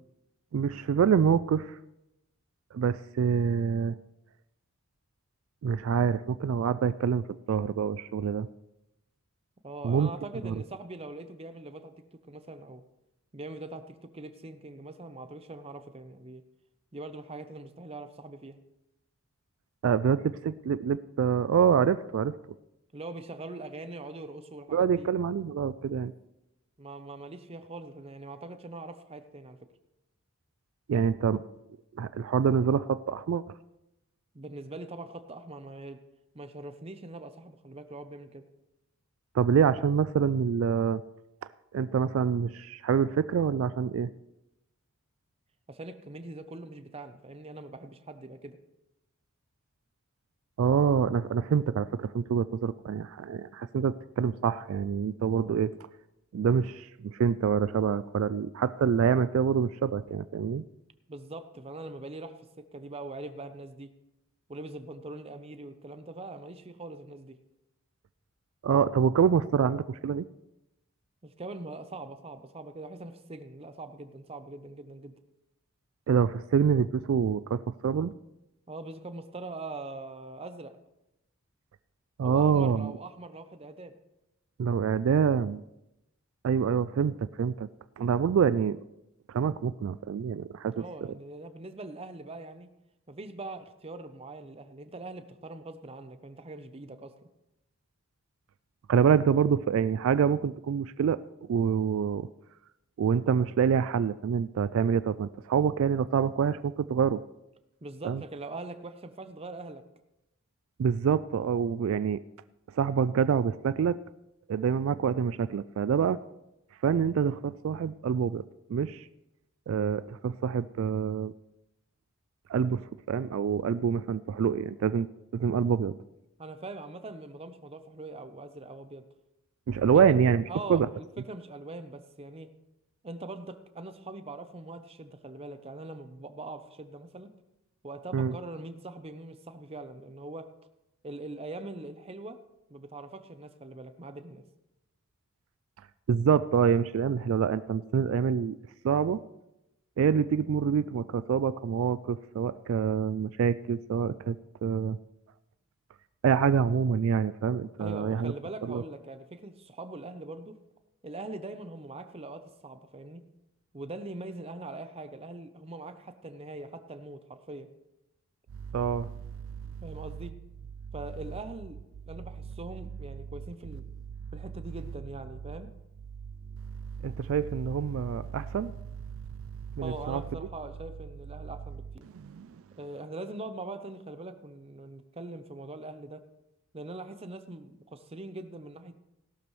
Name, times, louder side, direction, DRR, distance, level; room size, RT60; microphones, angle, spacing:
voice 1, 0.5-1.8 2.7-4.0 5.6-8.5 9.8-10.1 10.4-10.6 19.8-22.4 24.7-26.1 30.9-31.4 32.0-33.4 39.3-41.0 41.7-44.1 50.6-55.7 56.3-60.6 68.6-70.3 76.1-78.1 82.2-82.9 84.6-85.6 86.4-87.7 88.0-88.8 89.3-90.8 98.9-101.2 101.5-102.3 103.0-107.2 108.0-108.2 110.8-112.2 112.7-114.0 114.5-116.2 116.8-118.4 118.7-119.1 119.7-121.3 122.5-126.0 129.7-130.4 130.7-130.9 138.1-138.3 146.1-148.6 148.8-149.2 150.0-154.4 154.6-155.0 156.2-158.3 158.7-158.8 168.7-169.1 177.0-178.7 179.8-180.2 182.1-182.5, right 7 dB, 75° right, 15 dB, 0.3 m, -26 dB
voice 2, 9.6-12.8 13.3-16.4 16.9-18.6 22.9-25.1 26.8-29.6 34.3-36.0 36.3-38.4 45.7-48.6 61.1-63.9 64.5-67.4 71.2-75.1 78.7-80.8 82.2-83.9 90.7-92.7 93.1-97.1 107.8-109.8 126.4-129.0 129.9-132.5 133.0-137.3 137.8-140.5 141.0-142.4 142.7-144.4 157.8-160.5 161.0-163.2 163.7-167.7 169.8-170.3 170.9-171.8 172.1-173.9 174.3-175.7 179.8-182.1 182.8-186.2 186.7-188.9, right 2 dB, 30° right, 10 dB, 0.7 m, -42 dB
16.5 x 12.0 x 3.2 m, 0.90 s
head